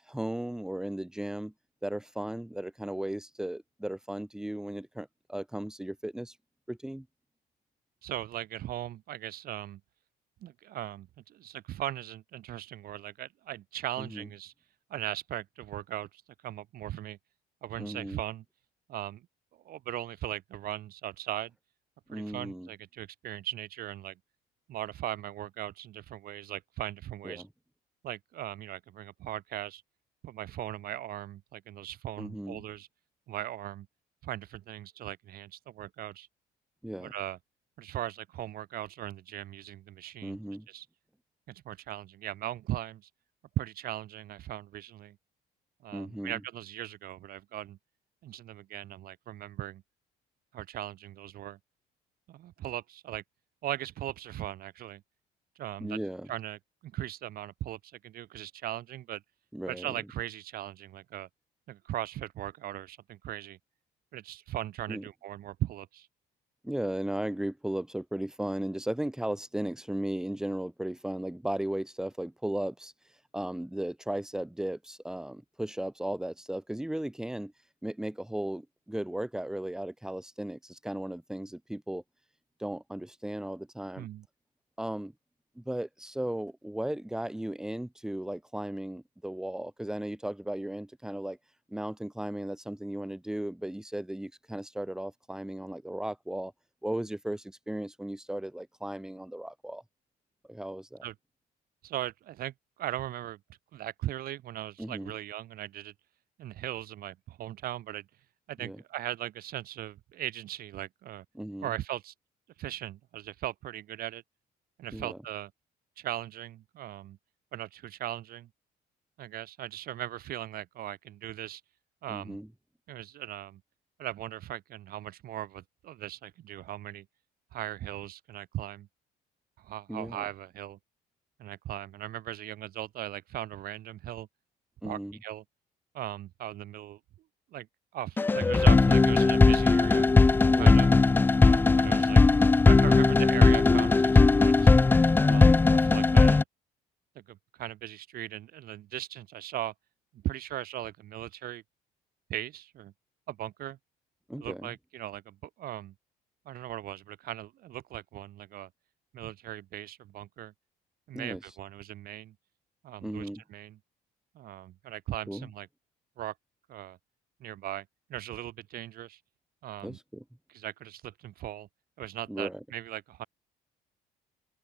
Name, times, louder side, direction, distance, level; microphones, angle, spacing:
voice 1, 0.1-1.5 1.8-6.3 6.7-7.1 14.0-14.3 17.8-18.2 22.1-22.7 27.2-27.5 32.2-32.6 36.8-37.1 40.2-40.7 45.9-46.4 55.8-56.3 59.5-59.9 64.9-65.0 66.6-72.9 73.3-77.5 77.8-82.0 82.6-84.1 84.8-85.1 85.5-91.4 91.7-96.5 96.8-99.8 100.5-101.0 104.8-105.1 108.6-108.8 111.3-111.7 114.9-115.2 122.1-122.5 129.9-130.2 134.8-135.2 140.5-140.8 145.3-145.6 154.3-154.7 161.1-161.4 163.0-163.4 165.3-165.5 169.8-170.2 172.3-172.6, right 1 dB, 5° right, 1.5 m, -36 dB
voice 2, 8.0-9.8 10.4-14.5 14.9-17.2 17.6-18.4 18.9-19.2 19.6-21.5 22.1-24.1 24.7-27.4 28.0-29.8 30.2-32.9 33.3-33.9 34.2-36.3 37.0-37.4 37.8-40.4 40.7-40.9 41.5-43.0 43.6-45.2 45.8-47.8 48.2-49.8 50.5-51.6 52.3-53.2 53.6-55.0 55.6-56.0 56.3-59.2 59.7-61.3 61.7-63.6 64.1-66.1 84.0-84.2 101.0-101.1 101.8-103.4 103.7-105.9 106.4-108.0 108.5-111.2 111.6-112.1 112.6-114.2 114.8-115.5 116.0-117.2 117.5-118.5 119.2-121.6 122.0-122.4 122.9-123.6 124.0-127.0 127.5-128.9 129.6-130.8 131.4-134.3 134.8-135.4 135.9-137.0 137.5-137.7 137.9-140.1 140.6-140.9 141.3-142.2 142.7-144.7 145.2-146.4 147.3-149.7 150.1-151.6 152.3-152.9 153.3-153.8 154.4-155.9 156.5-158.7 159.1-160.5 161.1-162.3 162.8-163.8 164.3-165.7 166.2-166.3 166.7-167.0 167.4-167.8 168.1-169.2 169.6-170.0 170.5-171.7 172.0-173.3, right 13 dB, 60° right, 0.8 m, -38 dB
sound 1, 138.2-146.4, left 3 dB, 10° left, 0.3 m, -19 dB
cardioid pair, 110°, 17 cm